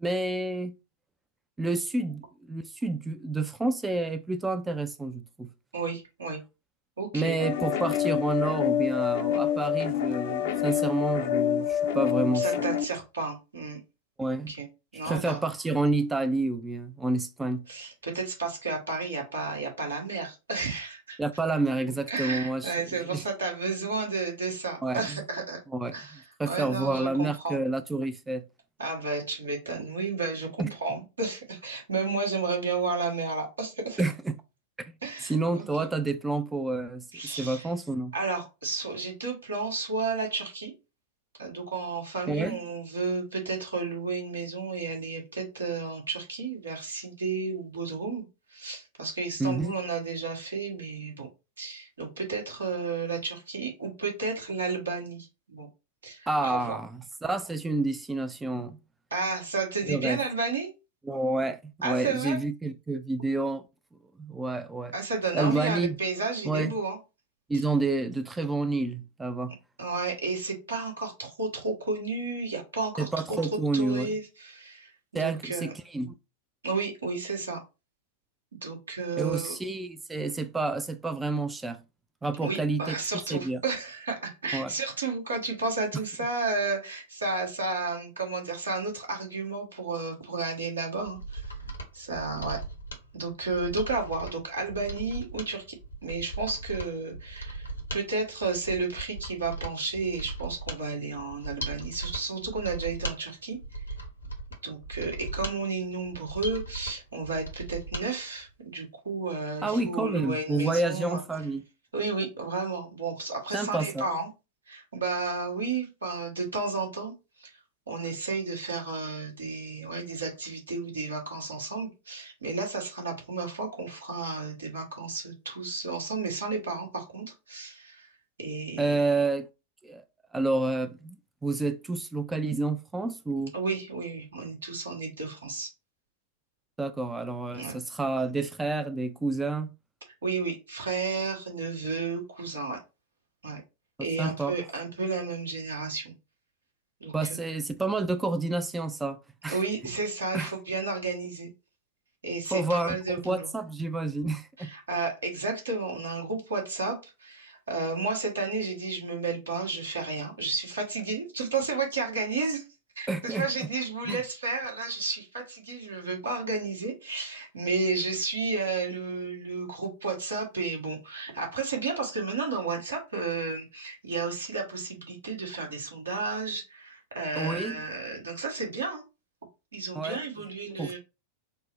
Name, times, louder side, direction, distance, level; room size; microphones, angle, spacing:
voice 1, 0.0-0.7 1.6-5.5 7.1-12.5 14.2-14.5 15.0-17.6 21.2-22.7 23.1-23.2 24.8-25.2 25.7-26.0 26.4-28.4 30.6-30.7 34.0-34.4 34.8-34.9 35.2-38.1 42.3-42.6 49.4-49.8 56.3-56.9 57.2-58.8 59.9-60.2 61.1-63.7 64.2-64.9 65.3-66.0 66.5-66.7 67.5-69.6 73.0-74.1 75.1-76.1 79.2-81.8 82.2-83.0 83.3-83.6 84.5-84.7 109.6-111.6 113.5-114.1 128.8-129.5 129.8-130.0 130.3-131.2 131.4-133.5 136.8-139.7 144.2-144.6 147.1-149.6 150.3-150.5 152.5-154.7 163.1-163.5 164.1-164.2 177.4-177.8 180.0-180.2 180.8-181.0, right 2 dB, 10° right, 0.3 m, -29 dB
voice 2, 5.7-6.4 7.0-7.4 12.3-13.8 14.5-14.7 14.9-15.4 17.7-21.2 22.1-25.6 25.9-27.6 28.8-34.0 35.0-35.9 37.1-37.7 38.1-40.7 41.4-48.2 48.5-51.3 51.6-55.7 56.0-56.8 59.1-60.7 61.8-62.4 64.9-67.0 69.8-73.4 73.7-75.7 76.6-77.6 78.5-79.6 82.4-91.6 91.9-92.6 93.1-95.7 96.0-103.8 104.6-111.2 111.9-114.3 114.7-117.5 117.9-128.1 128.4-128.9 133.5-135.7 137.5-137.7 140.2-142.8 143.4-143.6 144.0-146.1 147.0-147.1 149.5-151.5 152.2-153.5 154.6-162.6 162.9-179.0 179.7-181.0, right 4 dB, 75° right, 1.5 m, -32 dB
sound 1, 7.4-12.8, left 10 dB, 60° left, 0.5 m, -27 dB
Mechanisms, 91.0-108.1 108.4-108.5, right 2 dB, 80° left, 0.9 m, -38 dB
4.3 x 2.0 x 4.3 m
figure-of-eight pair, 90°, 0 cm